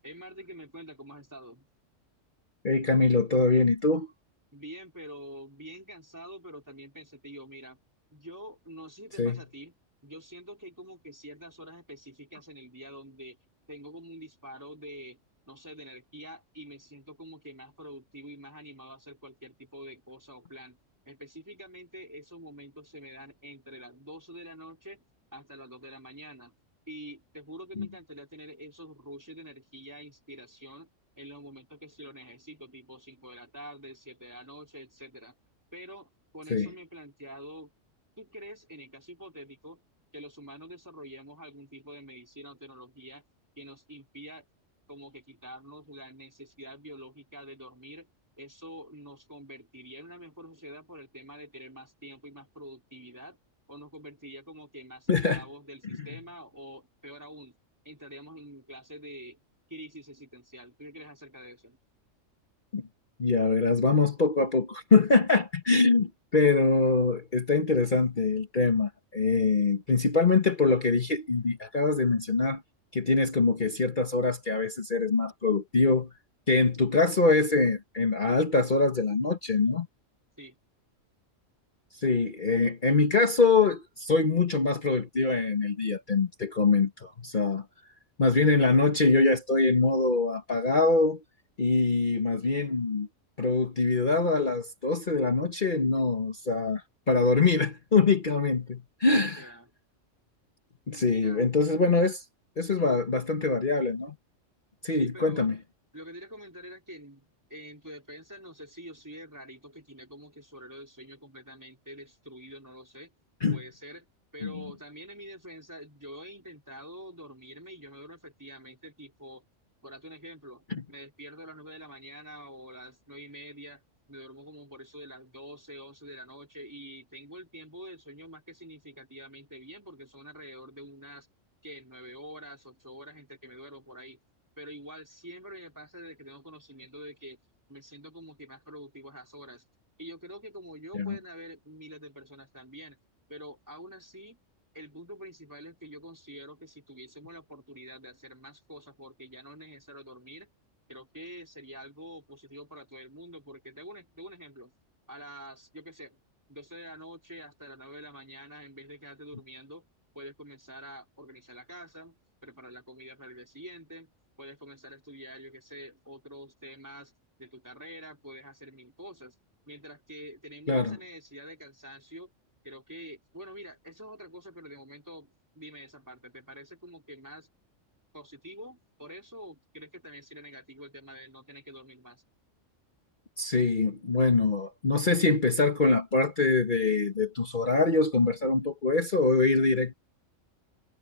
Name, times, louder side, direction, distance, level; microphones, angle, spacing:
voice 1, 0.0-1.7 4.5-7.8 8.1-9.7 10.0-13.4 13.7-15.2 15.5-20.8 21.1-25.0 25.3-26.5 26.9-35.3 35.7-37.7 38.2-39.8 40.1-43.2 43.6-44.5 44.9-48.1 48.4-53.4 53.7-57.6 57.8-59.4 59.7-61.8 80.4-80.6 99.4-99.7 100.9-101.5 102.7-102.9 104.9-105.5 105.9-113.1 113.5-119.4 119.8-123.8 124.1-131.3 131.6-134.2 134.6-137.4 137.7-139.6 140.0-143.0 143.3-144.4 144.7-150.5 150.9-154.7 155.1-156.2 156.5-159.8 160.1-164.1 164.4-167.1 167.4-169.4 169.7-172.3 172.6-177.5 178.1-182.2, equal, 15° right, 4.4 m, -46 dB
voice 2, 2.6-4.1 9.2-9.4 27.8-27.9 36.5-36.7 55.1-55.4 56.0-56.1 62.7-62.8 63.2-72.6 72.9-76.1 76.5-79.9 82.0-87.6 88.2-91.2 91.6-93.1 93.4-99.4 100.9-102.2 102.6-104.1 104.8-105.6 113.4-113.6 114.4-114.6 120.7-120.8 140.9-141.2 170.7-171.0 183.4-189.9, left 3 dB, 40° left, 1.5 m, -24 dB
omnidirectional pair, 1.3 m